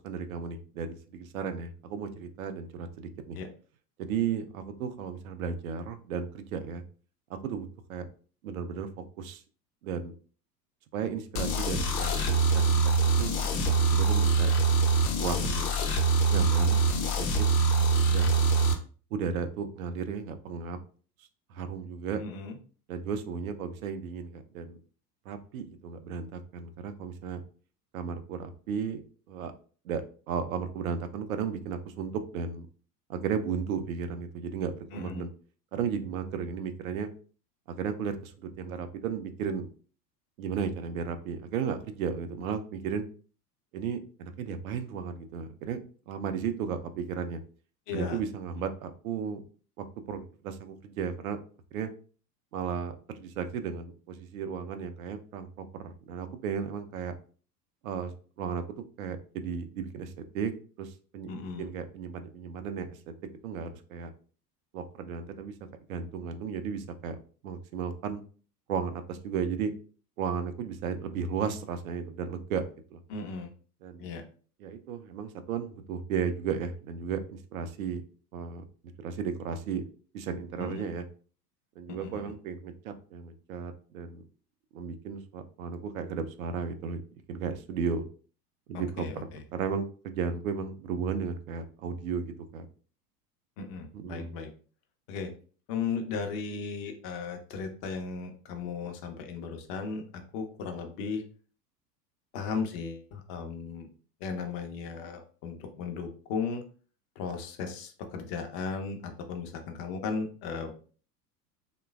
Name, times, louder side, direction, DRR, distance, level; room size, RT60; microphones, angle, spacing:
voice 1, 0.0-3.4 4.0-6.8 7.3-8.0 8.4-8.9 9.2-9.4 9.8-10.1 10.9-14.5 15.2-15.8 16.3-17.3 17.8-18.5 19.1-20.8 21.5-22.2 22.9-24.8 25.3-27.4 27.9-29.0 29.3-29.5 29.8-32.7 33.1-35.3 35.7-37.1 37.8-39.7 40.4-43.0 43.7-45.8 46.1-47.4 47.9-49.4 50.1-51.4 51.7-51.9 52.5-57.1 57.8-58.6 59.0-60.5 60.8-61.3 61.6-62.9 63.4-64.1 64.7-65.5 65.9-67.2 67.4-68.2 68.7-69.7 70.2-72.6 72.9-73.0 73.8-74.1 74.6-78.0 78.3-78.6 79.0-79.8 80.1-81.0 81.8-84.2 84.7-87.0 87.3-88.0 88.7-89.1 89.5-92.2 92.5-92.7 93.9-94.4, right 6 dB, 60° right, 9 dB, 0.5 m, -34 dB
sound 1, 11.3-18.7, right 4 dB, 60° left, 0.7 m, -24 dB
voice 2, 22.2-22.6 34.9-35.3 47.9-48.2 61.3-61.7 73.1-73.5 74.0-74.2 80.6-80.8 82.0-82.2 88.7-89.4 93.6-94.5 95.1-95.3 95.7-100.0 100.3-101.2 102.3-103.9 104.2-106.6 107.2-110.8, left 5 dB, 30° left, 5 dB, 0.4 m, -36 dB
3.0 x 2.2 x 2.3 m, 0.40 s
figure-of-eight pair, 85°, 49 cm